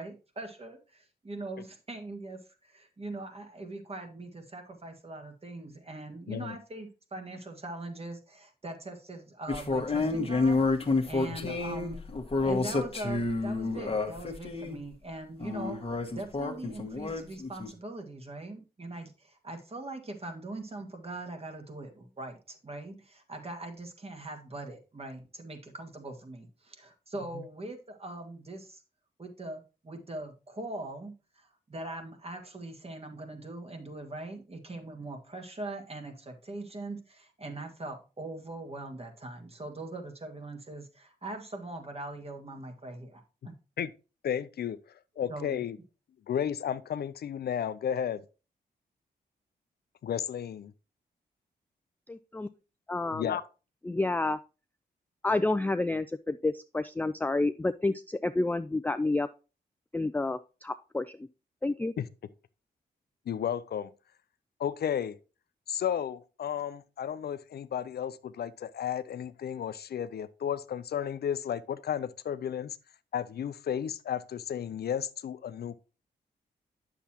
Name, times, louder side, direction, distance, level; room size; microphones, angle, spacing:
voice 1, 0.0-12.0 12.4-28.8 29.2-43.5 45.3-45.6, right 2 dB, 35° right, 1.9 m, -41 dB
sound 1, 9.5-14.8 15.4-17.7, left 3 dB, 35° left, 1.4 m, -29 dB
voice 2, 11.3-11.6 43.8-43.9 44.2-44.8 45.2-45.8 46.3-48.2 50.0-50.7 53.1-53.4 62.0-62.1 63.3-63.9 64.6-65.2 65.7-72.8 73.1-75.8, left 9 dB, 65° left, 0.5 m, -33 dB
voice 3, 52.1-52.5 52.9-53.3 53.8-54.4 55.2-59.3 59.9-61.3 61.6-61.9, left 2 dB, 10° left, 0.4 m, -29 dB
8.2 x 6.9 x 2.9 m
cardioid pair, 55°, 18 cm